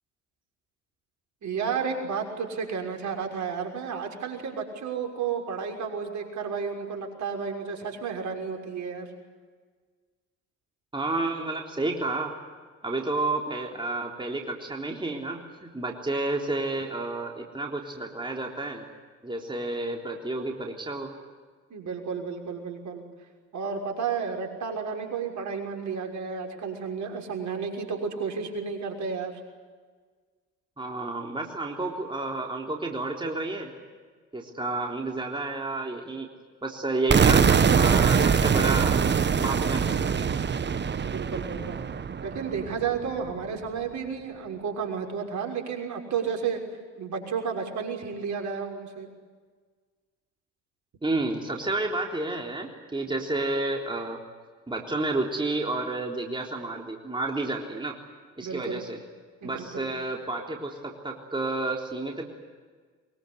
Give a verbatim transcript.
यार एक बात तुझसे कहना चाह रहा था यार। मैं आजकल के बच्चों को पढ़ाई का बोझ देखकर भाई उनको लगता है भाई, मुझे सच में हैरानी होती है यार। हाँ मतलब सही कहा। अभी तो पह, अ, पहली कक्षा में ही ना बच्चे से अ, इतना कुछ रटवाया जाता है जैसे प्रतियोगी परीक्षा हो। बिल्कुल बिल्कुल बिल्कुल। और पता है, रट्टा लगाने को ही पढ़ाई मान लिया गया है आजकल। समझा समझाने की तो कुछ कोशिश भी नहीं करते यार। हाँ बस अंकों को- अ, अंकों की दौड़ चल रही है। किसका अंक ज्यादा आया यही, बस यही ना सब अ, सबसे बड़ा मापदंड है। बिल्कुल बिल्कुल। लेकिन देखा जाए तो हमारे समय भी भी अंकों का महत्व था, लेकिन अब तो जैसे बच्चों का बचपन ही छीन लिया गया उनसे। हम्म सबसे बड़ी बात यह है कि जैसे अ, बच्चों में रुचि और जिज्ञासा मार दी मार दी जाती है ना, इसकी वजह बिल्कुल से बस बिल्कुल। अ, पाठ्य पुस्तक तक अ, सीमित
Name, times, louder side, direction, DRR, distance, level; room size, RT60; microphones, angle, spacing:
voice 1, 1.4-9.1 21.7-23.1 23.5-29.4 40.9-41.8 42.2-46.6 47.0-49.1 58.4-58.8 59.4-59.9, right 6 dB, 50° right, 3 dB, 6.2 m, -32 dB
voice 2, 10.9-12.3 12.8-18.8 19.2-21.1 30.8-33.7 34.3-36.3 36.6-40.3 51.0-54.2 54.7-58.0 58.4-59.0 59.4-62.2, right 2 dB, 15° right, 1 dB, 3.7 m, -30 dB
sound 1, 37.1-43.0, right 6 dB, 30° right, 1.3 m, -23 dB
23.5 x 23.0 x 9.9 m, 1.5 s
hypercardioid pair, 70°, 36 cm